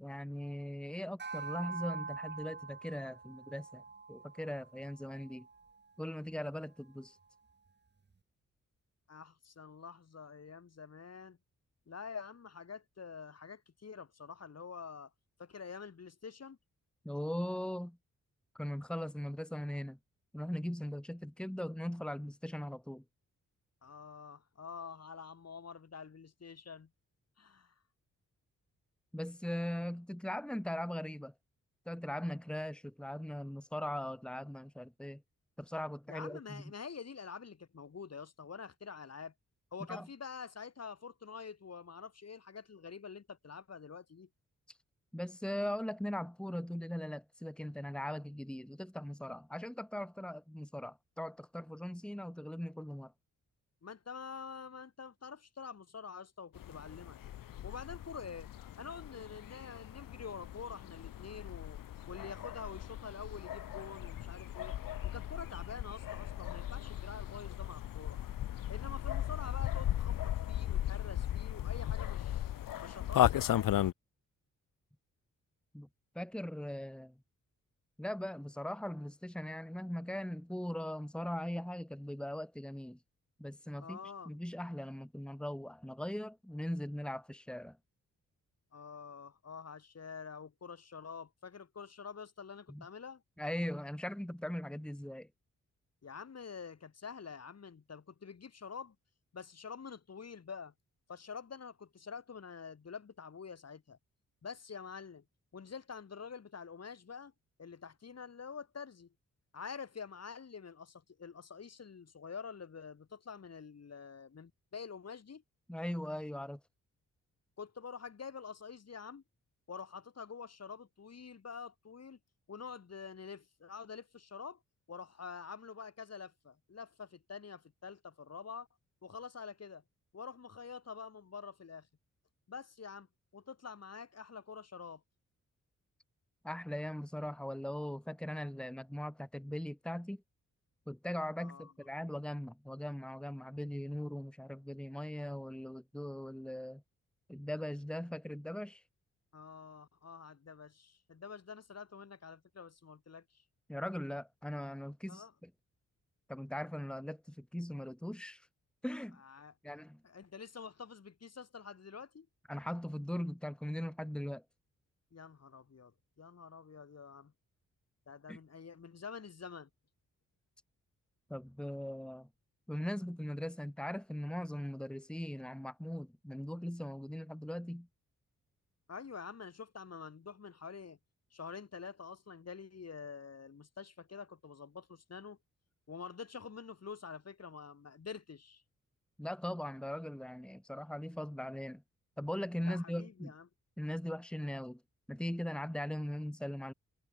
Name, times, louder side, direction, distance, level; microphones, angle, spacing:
voice 1, 0.0-3.8 4.1-5.5 6.0-7.2 17.0-18.0 18.5-20.0 20.3-23.0 29.1-31.3 31.9-35.2 35.6-36.7 39.9-40.1 44.7-44.8 45.1-53.1 75.7-75.9 76.1-77.1 78.0-83.0 83.4-84.0 84.3-87.8 92.7-92.8 93.4-95.3 115.7-116.6 136.4-140.2 140.9-146.8 147.3-148.8 153.7-155.5 156.3-158.5 158.8-159.2 159.6-160.0 162.5-164.4 168.3-168.4 171.3-172.3 172.7-177.9 189.2-191.8 192.2-193.3 193.8-194.8 195.1-196.7, left 1 dB, 5° left, 2.4 m, -40 dB
sound 1, 1.2-5.8, right 4 dB, 30° right, 2.3 m, -45 dB
voice 2, 9.1-11.4 11.9-15.1 15.4-16.6 23.8-26.9 27.4-27.7 36.1-39.3 39.7-44.3 53.8-57.2 57.6-58.5 58.8-61.8 62.1-64.7 65.0-68.2 68.7-72.4 72.8-73.8 83.8-84.3 88.7-93.2 96.0-98.9 99.3-100.7 101.1-104.0 104.4-105.2 105.5-107.3 107.6-109.1 109.5-115.4 117.6-119.2 119.7-122.2 122.5-124.6 124.9-128.7 129.0-129.8 130.1-131.9 132.5-133.1 133.3-135.0 141.4-141.7 149.3-153.4 155.1-155.3 159.2-159.5 160.0-162.3 165.1-165.9 166.2-167.3 168.1-169.7 178.9-181.0 181.3-185.4 185.9-188.6 192.7-193.5, left 6 dB, 50° left, 4.9 m, -47 dB
sound 2, 56.5-73.9, left 12 dB, 90° left, 1.4 m, -36 dB
cardioid pair, 85°, 32 cm